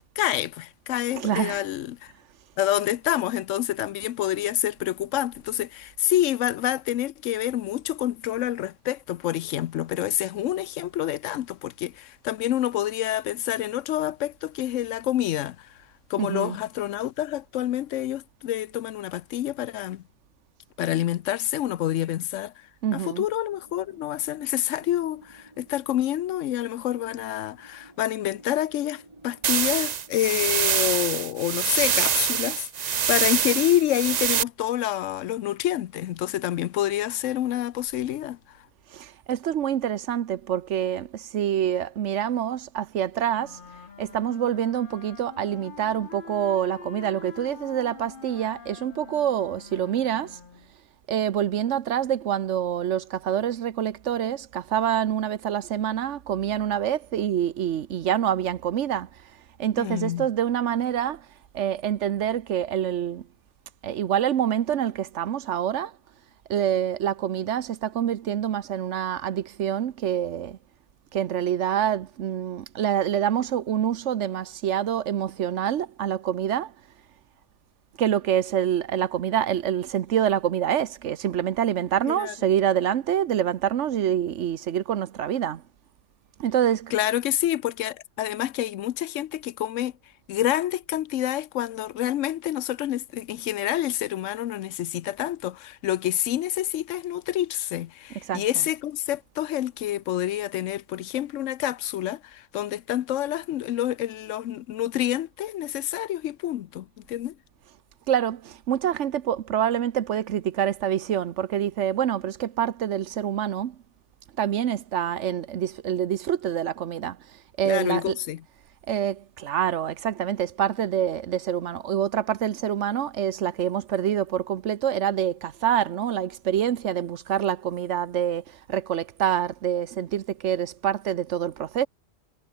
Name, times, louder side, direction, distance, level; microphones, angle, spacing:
voice 1, 0.2-2.1 2.6-15.7 16.1-20.0 20.8-38.6 59.8-60.3 82.0-82.3 86.9-89.9 90.3-107.4 117.6-118.4, left 12 dB, 85° left, 1.0 m, -28 dB
voice 2, 1.1-1.6 16.2-16.6 22.8-23.3 38.9-43.6 44.0-50.4 51.1-59.1 59.6-61.2 61.5-63.3 63.8-65.9 66.5-70.6 71.1-76.7 78.0-85.6 86.4-87.0 98.1-98.5 108.1-113.8 114.4-117.2 117.6-118.2 118.9-128.4 128.7-131.9, right 10 dB, 70° right, 1.1 m, -26 dB
Wind, 23.5-32.2, right 2 dB, 25° right, 2.5 m, -55 dB
sound 1, 29.4-34.4, right 8 dB, 45° right, 0.6 m, -25 dB
sound 2, 43.4-50.7, left 6 dB, 45° left, 1.1 m, -45 dB
omnidirectional pair, 1.3 m